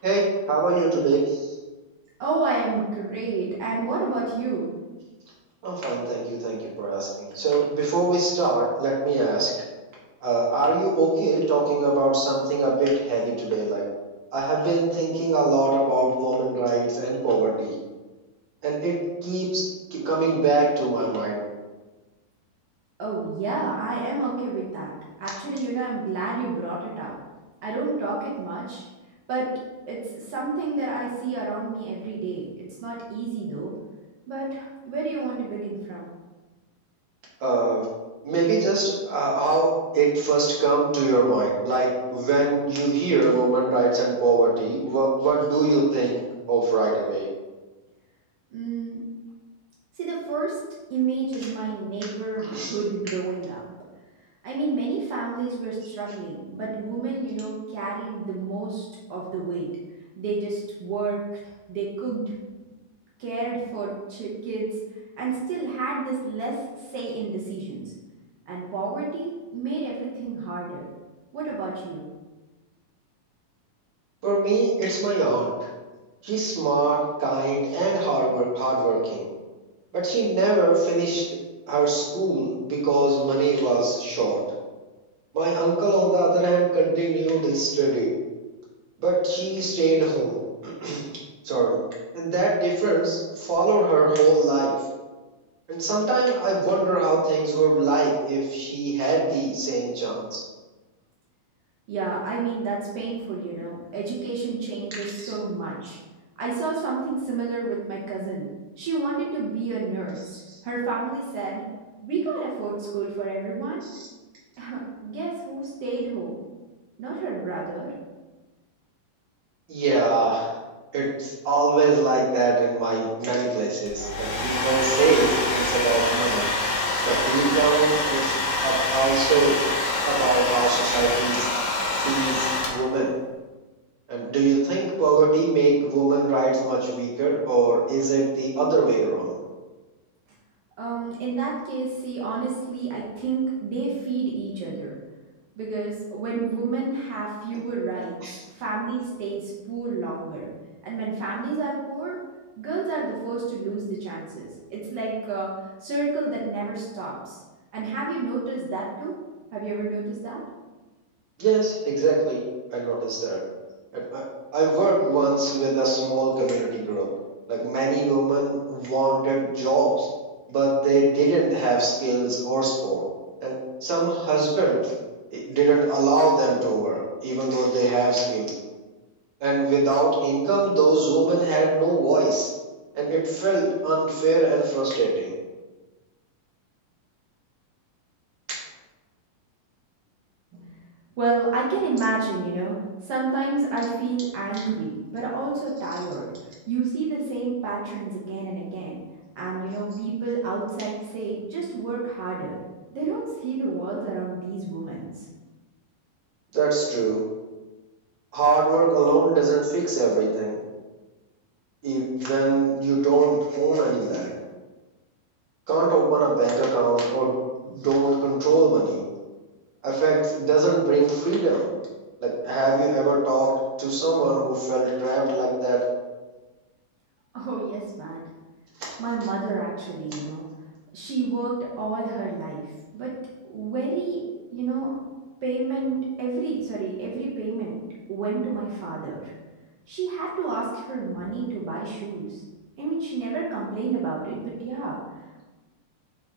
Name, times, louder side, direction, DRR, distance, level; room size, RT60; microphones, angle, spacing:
voice 1, 0.0-1.5 5.6-9.5 10.2-13.8 14.3-17.7 18.6-18.9 19.2-19.6 19.9-21.4 37.4-37.9 38.2-46.2 46.5-47.3 52.4-52.7 74.2-75.5 76.2-79.3 79.9-81.2 81.7-84.4 85.3-88.1 89.0-91.0 91.4-91.8 92.1-94.7 95.7-100.4 104.9-105.3 119.7-120.6 120.9-126.5 127.0-128.3 128.6-129.6 130.0-131.5 131.9-133.1 134.1-139.4 148.2-148.4 161.4-162.4 162.7-163.4 163.9-164.2 164.5-167.1 167.5-170.1 170.5-173.0 173.4-173.5 173.8-174.9 175.3-178.5 179.4-182.5 182.9-185.3 206.5-207.2 208.3-210.6 211.8-214.4 215.7-217.4 217.7-219.0 219.8-221.7 222.2-223.5 223.8-225.8 228.8-228.9, right 3 dB, 45° right, -5 dB, 1.7 m, -22 dB
voice 2, 2.2-4.7 23.0-24.9 25.2-27.1 27.6-28.9 29.3-29.5 29.9-33.7 34.3-36.1 48.5-49.0 50.0-50.6 50.9-53.6 54.4-59.7 60.2-62.3 63.2-64.8 65.2-67.9 68.5-70.9 71.3-72.1 101.9-106.0 106.4-108.5 108.8-110.2 110.6-111.6 112.0-113.9 114.6-116.3 117.0-117.9 140.8-144.9 145.6-150.5 150.8-152.2 152.6-155.5 155.8-157.4 157.7-159.1 159.5-160.4 190.5-190.8 191.2-192.7 193.0-196.3 196.7-199.0 199.4-202.6 202.9-205.3 227.3-228.2 229.0-230.4 230.9-233.1 233.5-234.2 234.5-235.0 235.4-237.8 238.1-239.3 239.9-242.4 242.8-245.0, right 4 dB, 85° right, -5 dB, 1.3 m, -29 dB
Domestic sounds home sounds, 123.9-133.1, left 2 dB, 65° left, 1.8 m, -26 dB
5.7 x 3.7 x 4.5 m, 1.2 s
omnidirectional pair, 4.1 m